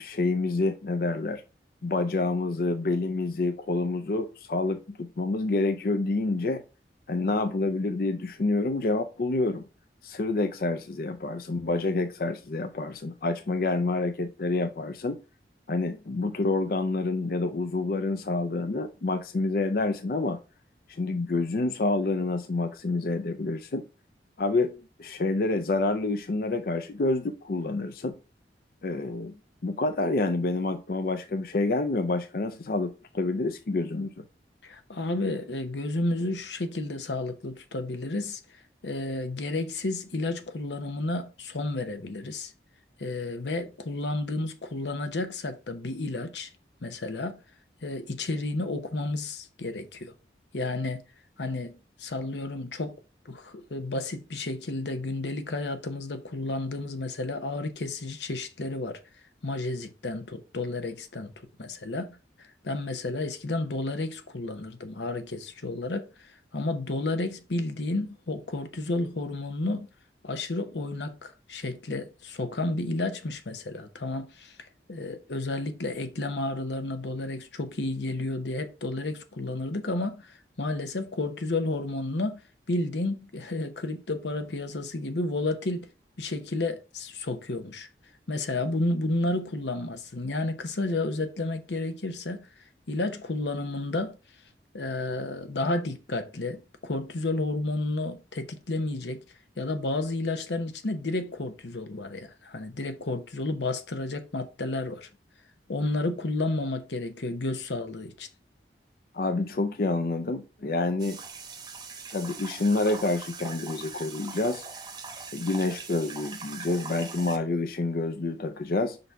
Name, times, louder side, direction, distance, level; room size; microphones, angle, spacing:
voice 1, 0.0-1.4 1.8-6.6 7.1-9.6 10.0-15.2 15.7-20.4 20.9-23.9 24.4-28.1 28.8-29.4 29.6-34.2 109.1-111.2 112.1-114.7 115.3-119.0, left 2 dB, 55° left, 0.5 m, -28 dB
voice 2, 34.6-38.4 38.8-42.5 43.0-46.5 46.8-47.4 47.8-50.1 50.5-51.0 51.4-53.0 53.2-59.0 59.4-69.9 70.2-74.6 74.9-82.4 82.7-85.9 86.2-87.9 88.3-92.5 92.9-94.2 94.7-99.2 99.6-105.1 105.7-108.3, left 2 dB, 85° left, 0.9 m, -31 dB
sound 1, 111.0-117.4, right 4 dB, 25° right, 0.9 m, -41 dB
5.5 x 3.9 x 4.6 m
head